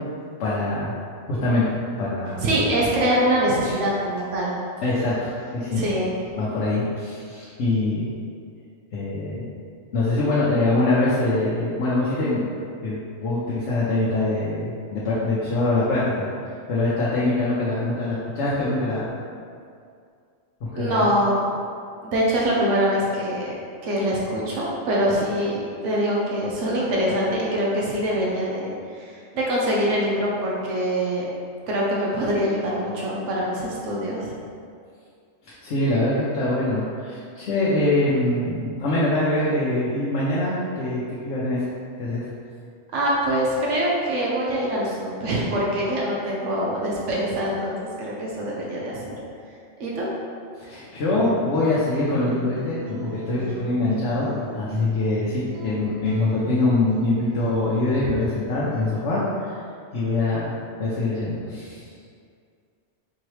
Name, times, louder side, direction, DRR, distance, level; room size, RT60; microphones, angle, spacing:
voice 1, 0.4-0.9 1.3-1.6 2.0-2.4 3.6-3.7 4.8-5.8 6.4-8.1 8.9-9.4 9.9-12.5 12.8-16.3 16.7-19.1 20.6-21.1 35.6-41.6 42.0-42.3 50.6-59.6 59.9-61.8, left 2 dB, 80° left, -8 dB, 1.0 m, -24 dB
voice 2, 2.4-4.5 5.7-6.1 20.8-21.5 22.0-23.6 23.8-31.3 31.7-34.3 42.9-49.2 49.8-50.1, equal, 85° right, -5 dB, 1.1 m, -24 dB
sound 1, 51.1-59.4, left 2 dB, 45° right, 0.6 m, -32 dB
4.5 x 3.0 x 3.1 m, 2.3 s
omnidirectional pair, 1.2 m